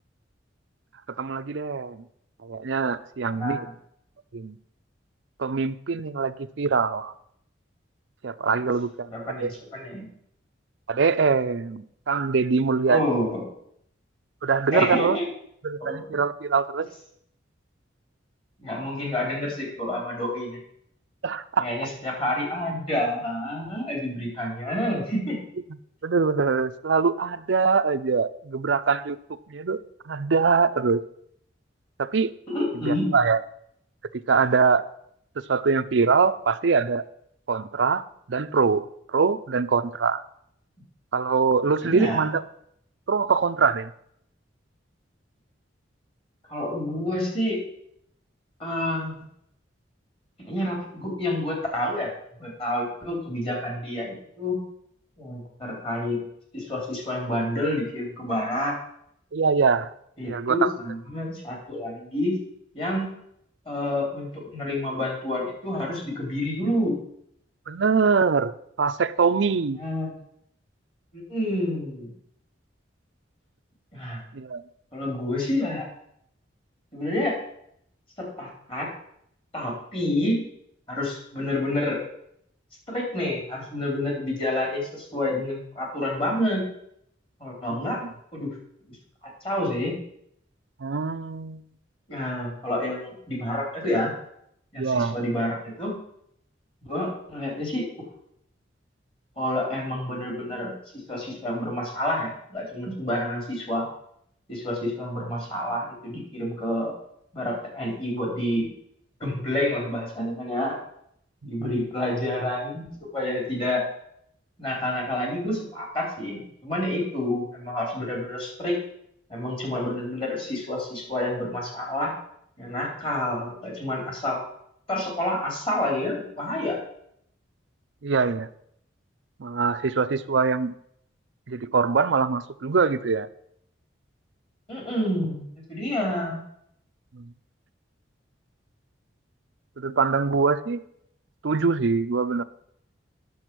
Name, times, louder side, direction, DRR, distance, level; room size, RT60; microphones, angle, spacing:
voice 1, 1.2-2.0 2.4-3.6 4.3-4.6 5.4-7.1 8.2-9.5 10.9-13.2 14.4-15.2 15.6-16.9 21.2-21.7 26.0-29.2 29.5-29.8 30.1-31.0 32.0-32.3 32.8-33.4 34.1-34.8 35.5-37.0 37.5-38.9 39.1-40.2 41.1-42.4 43.1-43.9 59.3-59.9 60.2-60.7 67.7-68.5 68.8-69.8 74.3-74.6 87.8-88.1 90.8-91.6 94.8-95.2 111.6-111.8 128.0-128.5 129.4-130.7 131.5-133.3 137.1-137.3 139.8-140.8 141.4-142.4, right 5 dB, 75° right, 13 dB, 0.5 m, -23 dB
voice 2, 3.4-3.7 9.1-9.5 9.7-10.1 12.9-13.4 14.7-15.3 15.8-16.0 18.6-20.6 21.6-25.4 32.5-33.1 41.8-42.3 46.5-47.6 48.6-49.1 50.4-52.1 52.4-54.6 55.2-56.2 56.5-58.8 60.2-62.4 62.7-63.1 63.7-66.9 69.8-70.1 71.1-72.1 73.9-74.2 74.9-75.9 76.9-77.4 78.2-78.9 79.5-80.4 80.9-82.0 82.9-86.7 87.4-88.0 88.3-88.5 88.9-89.0 89.4-90.0 92.1-94.1 94.7-95.9 96.8-97.9 99.4-100.7 101.1-103.9 104.5-106.9 107.3-108.7 109.2-110.8 111.4-113.8 114.6-118.8 119.3-122.1 122.6-124.4 124.9-126.8 134.7-136.4, left 1 dB, 30° left, -1 dB, 3.6 m, -28 dB
10.0 x 7.0 x 6.0 m, 0.71 s
head